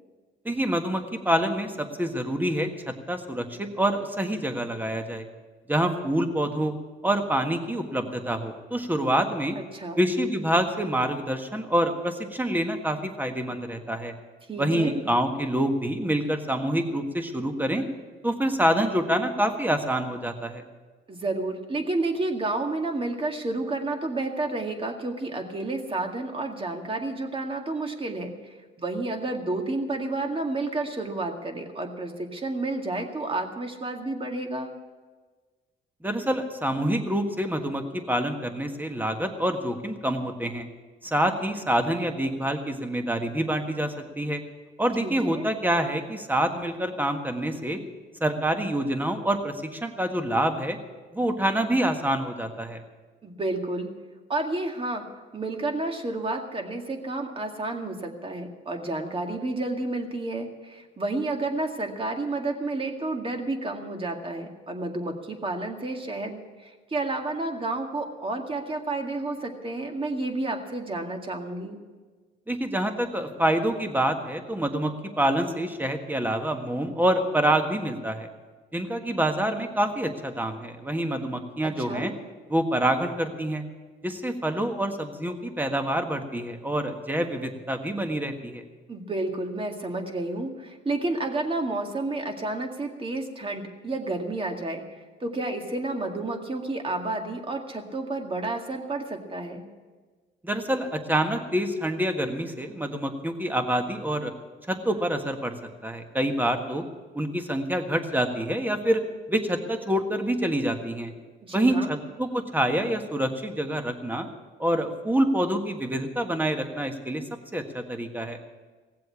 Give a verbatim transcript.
देखिए, मधुमक्खी पालन में सबसे ज़रूरी है छत्ता सुरक्षित और सही जगह लगाया जाए, जहां फूल पौधों और पानी की उपलब्धता हो। तो शुरुआत में अच्छा, कृषि विभाग से मार्गदर्शन और प्रशिक्षण लेना काफ़ी फायदेमंद रहता है। ठीक वहीं है। गांव के लोग भी मिलकर सामूहिक रूप से शुरू करें, तो फिर साधन जुटाना काफ़ी आसान हो जाता है। ज़रूर, लेकिन देखिए गाँव में ना मिलकर शुरू करना तो बेहतर रहेगा क्योंकि अकेले साधन और जानकारी जुटाना तो मुश्किल है। वहीं अगर दो तीन परिवार ना मिलकर शुरुआत करें और प्रशिक्षण मिल जाए तो आत्मविश्वास भी बढ़ेगा। दरअसल सामूहिक रूप से मधुमक्खी पालन करने से लागत और जोखिम कम होते हैं। साथ ही साधन या देखभाल की जिम्मेदारी भी बांटी जा सकती है। और देखिए, ठीक है। होता क्या है कि साथ मिलकर काम करने से सरकारी योजनाओं और प्रशिक्षण का जो लाभ है, वो उठाना भी आसान हो जाता है। बिल्कुल। और ये हाँ, मिलकर ना शुरुआत करने से काम आसान हो सकता है और जानकारी भी जल्दी मिलती है। वहीं अगर ना सरकारी मदद मिले तो डर भी कम हो जाता है और मधुमक्खी पालन से शहद के अलावा ना गांव को और क्या-क्या फायदे हो सकते हैं, मैं ये भी आपसे जानना चाहूंगी। देखिए, जहाँ तक फ़ायदों की बात है, तो मधुमक्खी पालन से शहद के अलावा मोम और पराग भी मिलता है, जिनका कि बाज़ार में काफ़ी अच्छा दाम है। वहीं मधुमक्खियाँ जो अच्छा, हैं, वो परागण करती हैं, जिससे फलों और सब्जियों की पैदावार बढ़ती है और जैव विविधता भी बनी रहती है। बिल्कुल, मैं समझ गई हूँ। लेकिन अगर ना मौसम में अचानक से तेज ठंड या गर्मी आ जाए, तो क्या इससे ना मधुमक्खियों की आबादी और छत्तों पर बड़ा असर पड़ सकता है? दरअसल अचानक तेज ठंड या गर्मी से मधुमक्खियों की आबादी और छत्तों पर असर पड़ सकता है। कई बार तो उनकी संख्या घट जाती है या फिर वे छत्ता छोड़कर भी चली जाती हैं। जी वहीं हाँ, छत्तों को छाया या सुरक्षित जगह रखना और फूल पौधों की विविधता बनाए रखना इसके लिए सबसे अच्छा तरीका है।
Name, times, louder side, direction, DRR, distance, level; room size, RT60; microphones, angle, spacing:
voice 1, 0.4-5.2 5.7-6.7 7.0-9.6 10.0-14.1 14.6-17.8 18.2-20.6 36.0-40.7 41.0-44.4 44.8-47.8 48.2-50.8 51.1-52.8 72.5-78.3 78.7-82.1 82.5-83.6 84.0-88.6 100.4-104.3 104.7-105.5 105.8-106.8 107.1-109.0 109.3-111.1 111.5-114.3 114.6-117.2 117.5-118.4, right 1 dB, 10° right, 5 dB, 1.6 m, -26 dB
voice 2, 14.5-15.0 21.1-34.7 45.0-45.5 53.2-53.9 54.3-55.0 55.3-71.8 81.6-82.1 88.9-94.8 95.2-99.6 111.4-111.9, right 2 dB, 25° right, 3 dB, 2.0 m, -30 dB
17.5 x 7.6 x 8.5 m, 1.4 s
cardioid pair, 90°, 20 cm